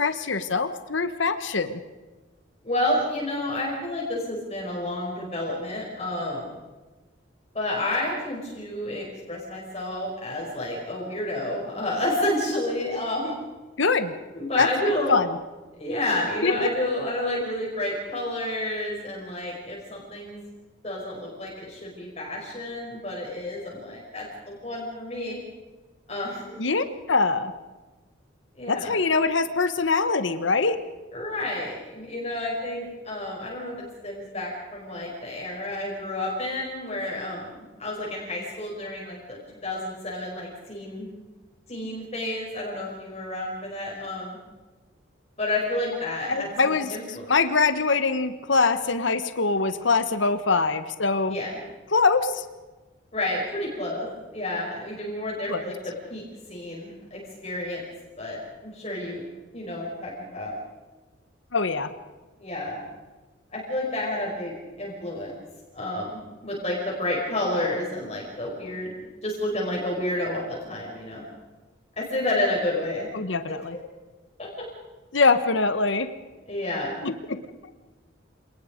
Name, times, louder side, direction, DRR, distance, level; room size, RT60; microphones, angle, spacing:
voice 1, 0.0-1.8 13.8-14.1 14.6-14.7 15.1-15.3 16.4-16.7 26.6-27.5 28.7-30.8 46.3-51.4 51.9-52.4 55.5-55.6 61.5-61.9 73.1-73.8 75.1-76.1 77.0-77.4, left 4 dB, 75° left, 10 dB, 1.3 m, -23 dB
voice 2, 2.6-6.5 7.5-13.3 14.3-15.1 15.8-20.4 20.8-25.4 26.1-26.6 28.6-28.9 31.1-41.1 41.7-44.4 45.4-47.3 51.3-51.6 53.1-56.2 56.5-57.8 58.2-59.3 59.5-60.5 62.4-62.8 63.5-65.3 65.8-71.3 72.0-73.1 74.4-74.7 76.5-77.0, left 1 dB, 35° left, -4 dB, 5.6 m, -30 dB
28.5 x 19.5 x 5.2 m, 1.2 s
head